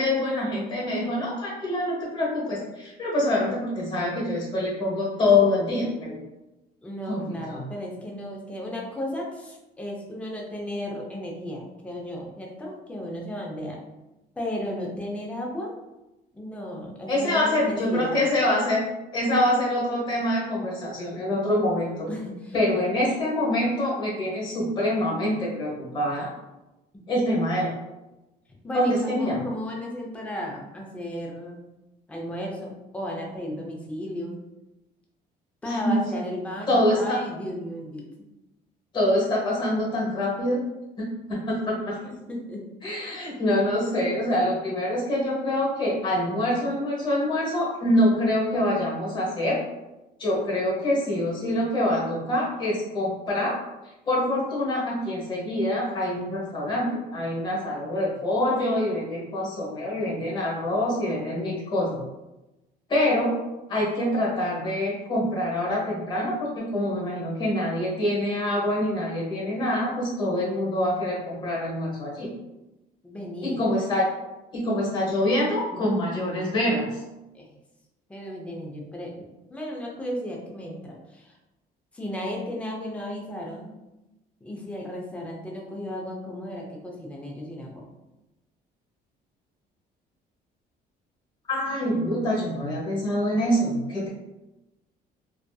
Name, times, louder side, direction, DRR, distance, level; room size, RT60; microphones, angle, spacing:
voice 1, 0.0-6.2 7.1-7.2 7.5-7.6 17.1-18.8 19.1-22.1 22.5-26.3 27.1-27.8 28.7-29.4 35.7-36.0 36.7-37.2 38.9-40.6 41.0-42.0 42.8-49.6 50.2-53.5 54.1-62.0 62.9-63.3 63.7-72.3 73.4-74.1 74.5-77.0 91.5-94.1, left 1 dB, 25° left, -5 dB, 0.9 m, -25 dB
voice 2, 6.8-13.8 14.4-15.7 16.3-18.3 22.1-22.5 26.9-27.0 28.6-31.6 32.1-34.4 35.6-38.0 42.0-42.6 73.0-73.6 77.3-77.5 78.1-81.3 81.9-83.7 84.4-87.9, left 1 dB, 10° left, -1 dB, 0.4 m, -34 dB
2.6 x 2.4 x 2.2 m, 0.99 s
cardioid pair, 165°, 17 cm